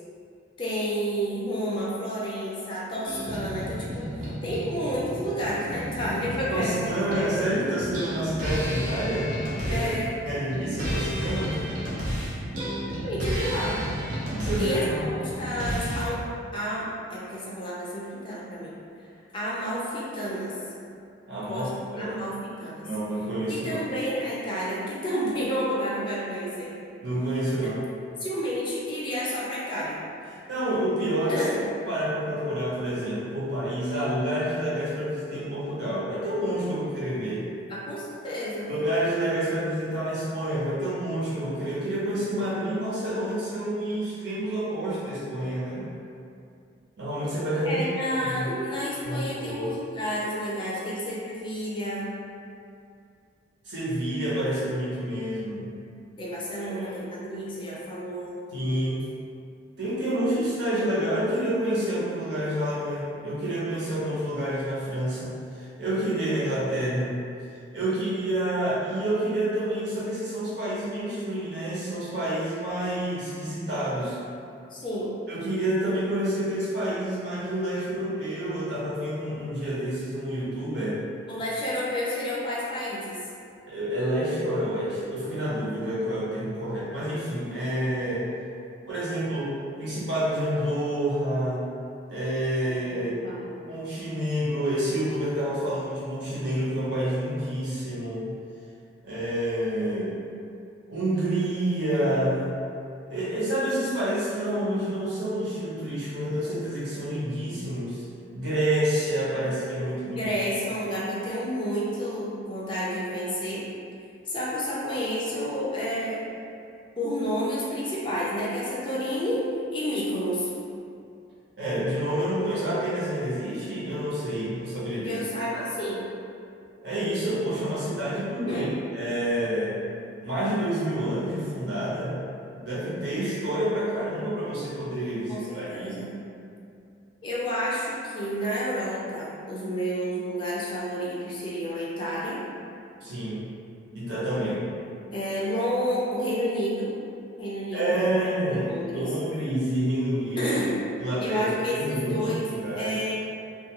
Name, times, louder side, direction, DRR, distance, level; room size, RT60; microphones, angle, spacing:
voice 1, 0.6-7.3 9.7-10.1 12.6-13.8 14.6-16.2 16.5-18.7 19.3-20.5 21.5-22.9 23.5-26.7 28.2-30.0 31.3-31.6 37.7-38.7 47.7-52.1 56.2-58.5 74.7-75.2 81.3-83.2 92.7-93.6 109.3-109.5 110.0-113.6 114.3-116.2 117.0-120.5 125.0-126.1 128.5-128.7 135.3-136.1 137.2-142.4 145.1-146.9 147.4-147.9 148.2-149.1 150.4-150.7 151.2-152.5 152.8-153.1, equal, 25° left, -6 dB, 0.4 m, -30 dB
sound 1, 3.0-7.5 7.8-16.1, equal, 45° right, 0.5 m, -32 dB
voice 2, 6.5-9.4 9.6-9.9 10.2-11.6 14.3-15.1 21.3-22.2 22.8-23.8 27.0-27.8 30.3-31.5 31.9-37.5 38.7-45.9 47.0-48.5 49.0-49.7 53.6-55.7 56.6-57.0 58.5-59.1 59.8-67.3 67.7-74.2 75.3-81.0 83.7-88.3 88.9-89.5 89.8-91.7 92.1-93.1 93.7-98.3 99.0-100.2 100.9-102.5 103.1-108.0 108.3-110.2 121.6-125.2 126.8-128.6 128.9-129.7 130.2-132.2 132.5-136.0 143.0-143.4 143.9-144.6 147.7-150.5 151.0-153.0, right 1 dB, 70° right, -9 dB, 0.8 m, -28 dB
2.4 x 2.2 x 2.8 m, 2.5 s
head